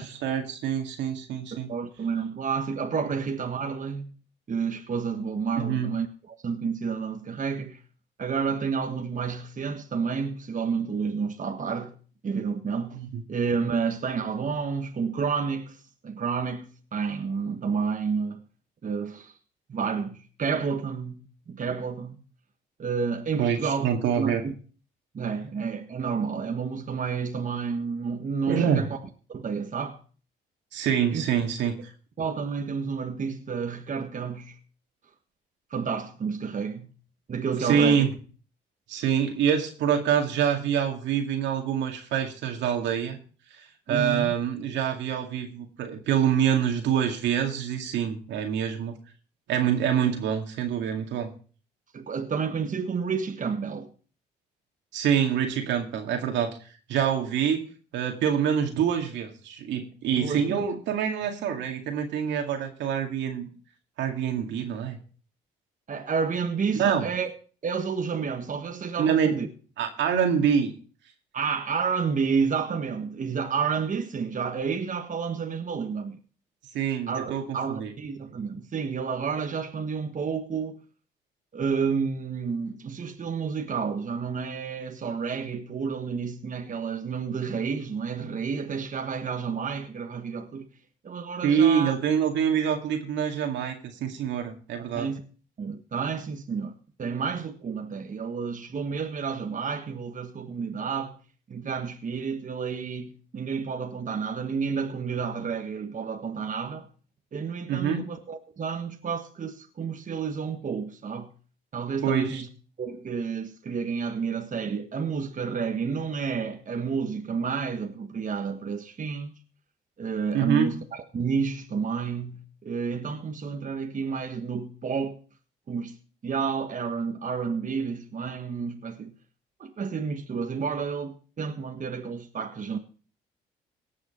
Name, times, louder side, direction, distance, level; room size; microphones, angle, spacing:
voice 1, 0.0-1.7 5.6-5.9 12.9-13.2 23.4-24.4 28.5-28.8 30.7-31.7 37.6-38.1 38.9-43.2 43.6-48.9 49.5-51.3 54.9-56.6 56.9-57.7 57.9-63.5 64.0-65.0 66.7-67.1 69.0-69.4 69.8-70.7 76.7-77.9 91.4-95.1 107.7-108.0 112.0-112.4 120.3-120.7, right 8 dB, 75° right, 2.2 m, -26 dB
voice 2, 1.7-4.1 4.5-7.8 8.2-12.0 12.2-13.0 13.3-18.4 18.8-19.3 19.7-22.2 22.8-23.9 24.2-24.5 25.1-28.9 29.3-30.0 31.1-31.3 32.2-34.6 35.7-36.9 37.3-38.1 43.9-44.3 51.9-53.9 60.1-60.7 65.9-67.3 67.6-69.5 71.3-76.2 77.1-80.8 81.5-90.7 91.0-91.9 94.9-95.2 95.6-101.2 101.5-106.9 107.3-111.3 111.7-112.5 112.8-119.3 120.0-120.8 121.1-125.2 125.7-126.0 126.2-129.1 129.6-132.8, right 5 dB, 40° right, 1.5 m, -30 dB
18.5 x 6.6 x 4.4 m
supercardioid pair, 65°, 19 cm